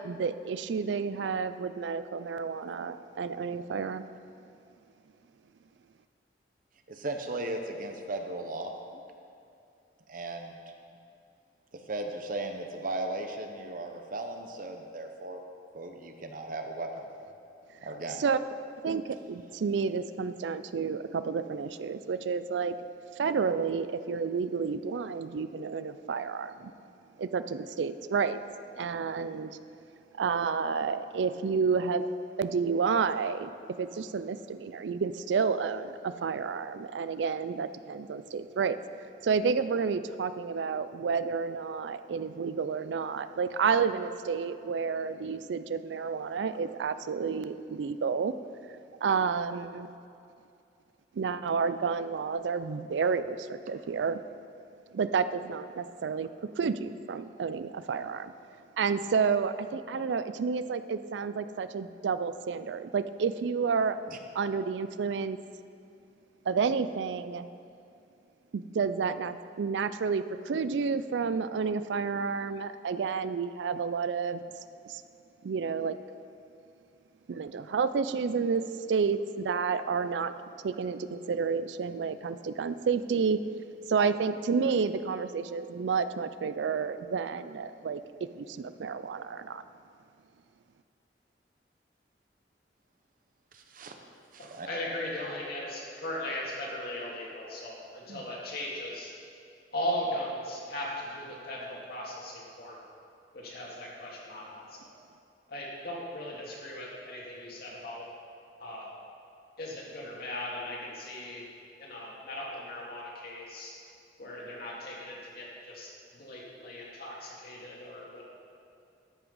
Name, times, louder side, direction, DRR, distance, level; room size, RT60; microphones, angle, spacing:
voice 1, 0.0-4.1 18.1-18.4 18.8-22.8 23.2-26.7 27.2-28.4 28.8-29.6 30.1-32.1 32.4-33.5 33.8-38.8 39.2-48.3 49.0-49.9 51.1-54.2 54.9-56.3 56.6-58.3 58.8-64.0 64.3-65.4 66.5-67.5 68.5-74.4 74.9-75.0 75.4-76.0 77.3-80.3 80.6-83.4 83.9-88.0 88.4-89.6, right 5 dB, 90° right, 12 dB, 0.4 m, -30 dB
voice 2, 6.9-9.0 10.1-10.5 11.9-15.4 15.7-17.1 17.8-18.2 64.1-64.2 93.5-94.0 94.3-94.7 98.1-98.2, right 2 dB, 50° right, 4 dB, 0.9 m, -37 dB
voice 3, 94.4-99.1 99.7-102.8 103.3-104.9 105.5-108.1 108.6-108.9 109.6-111.4 111.8-113.7 114.2-118.2, left 1 dB, 60° left, -4 dB, 2.3 m, -38 dB
13.0 x 5.9 x 5.5 m, 2.5 s
head